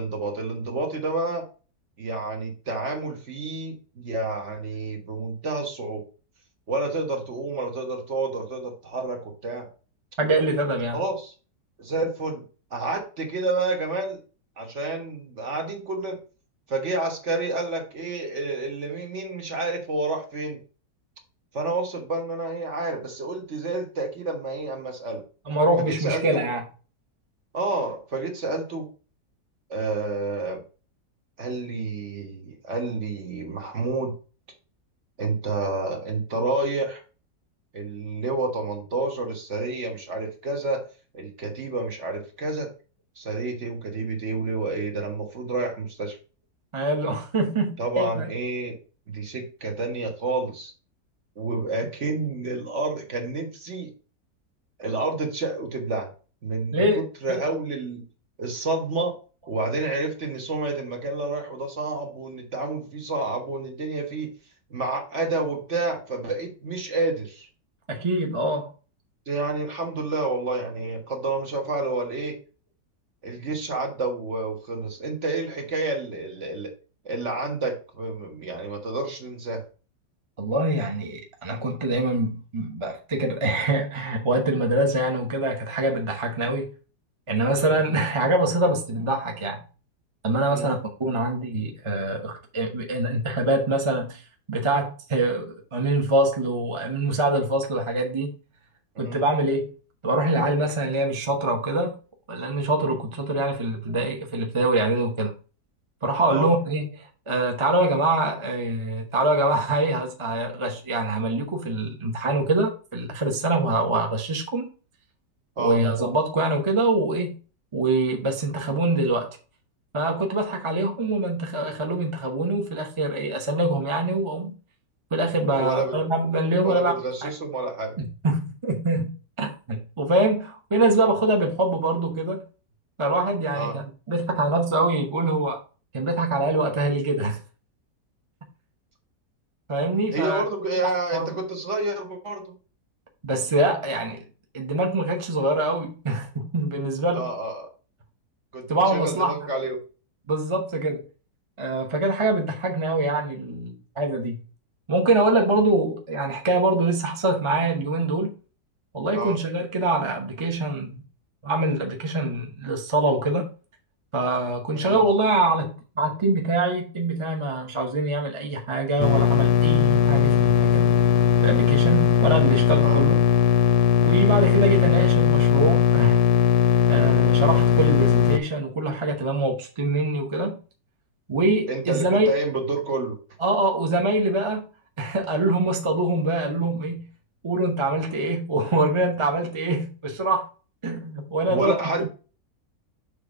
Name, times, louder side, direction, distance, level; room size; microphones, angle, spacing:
voice 1, 0.0-1.4 2.0-6.0 6.7-9.6 10.9-11.3 11.8-12.4 12.7-14.2 14.6-16.2 16.7-20.6 21.5-25.2 25.8-26.4 27.5-28.9 29.7-30.6 31.4-34.1 35.2-37.0 37.7-40.8 41.1-42.7 43.2-46.2 47.8-48.8 49.1-50.7 51.4-53.9 54.8-56.1 56.4-58.0 58.4-59.1 59.5-64.3 64.7-67.5 69.3-72.4 73.2-76.7 77.0-79.6 87.6-87.8 90.5-90.7 98.9-99.2 106.3-106.6 115.6-115.8 125.5-126.0 126.6-127.9 133.5-133.8 140.1-142.5 147.1-147.7 148.5-149.8 159.1-159.4 164.7-165.0 172.8-173.0 181.7-183.2 191.5-192.1, right 3 dB, 45° right, 1.5 m, -29 dB
voice 2, 10.2-11.0 25.5-26.6 46.7-48.3 56.7-57.0 57.3-57.4 67.9-68.7 80.4-86.7 87.3-89.6 90.2-94.2 94.5-98.3 99.0-99.7 100.0-101.9 102.3-105.3 106.0-106.9 107.3-114.7 115.6-117.3 117.7-119.3 119.9-124.5 125.1-126.9 127.2-127.3 128.0-129.1 129.4-132.4 133.0-135.6 135.9-137.4 139.7-140.4 141.1-141.4 143.2-144.2 144.5-147.3 148.7-149.3 150.3-151.0 151.6-154.4 154.9-158.3 158.9-161.0 161.4-163.5 164.1-170.9 171.4-173.2 174.0-176.2 176.9-180.6 181.3-182.3 183.4-184.6 185.0-187.1 187.4-190.4 190.8-192.1, right 2 dB, 25° right, 0.7 m, -24 dB
sound 1, 169.0-178.4, left 9 dB, 90° left, 1.3 m, -18 dB
6.8 x 3.4 x 5.1 m
omnidirectional pair, 1.8 m